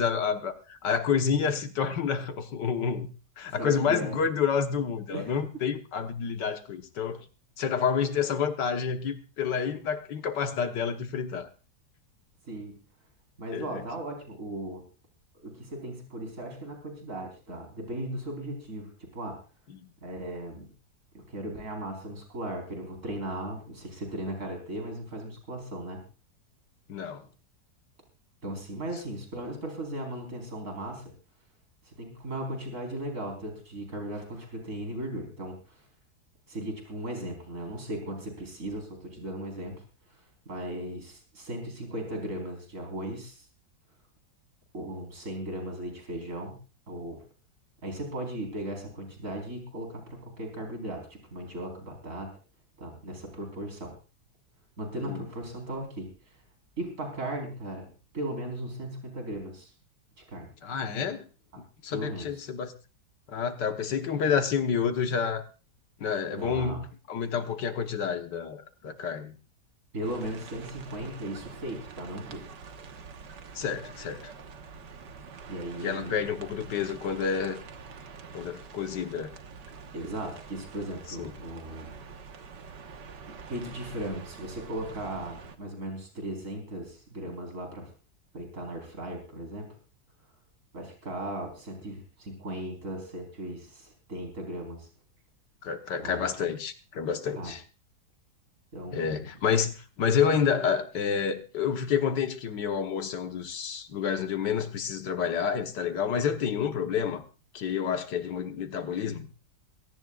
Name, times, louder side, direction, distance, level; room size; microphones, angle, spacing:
voice 1, 0.0-3.1 3.4-7.2 7.6-11.5 13.5-13.8 19.7-19.8 26.9-27.3 54.9-55.3 60.6-61.2 61.6-62.7 63.3-65.4 66.0-69.4 73.6-74.3 75.8-77.6 78.3-79.3 81.2-81.3 95.6-97.6 98.9-107.2 107.5-109.3, left 7 dB, 80° left, 1.8 m, -29 dB
voice 2, 3.6-4.2 5.1-5.4 12.5-12.8 13.4-14.8 15.4-19.4 20.0-20.7 21.1-26.0 28.4-31.0 32.0-35.6 36.5-39.8 40.5-43.4 44.7-46.6 46.9-47.2 47.8-52.3 52.8-53.9 54.8-56.1 56.8-57.9 58.1-59.7 60.3-60.5 61.9-62.3 66.3-66.8 69.9-72.4 75.5-76.2 79.9-81.9 83.5-87.9 88.3-89.8 90.7-94.9 96.0-96.2 97.4-97.5 98.7-99.3, right 1 dB, 45° right, 4.7 m, -37 dB
sound 1, 70.0-85.6, right 5 dB, 80° right, 2.0 m, -46 dB
22.5 x 17.5 x 2.4 m
omnidirectional pair, 1.8 m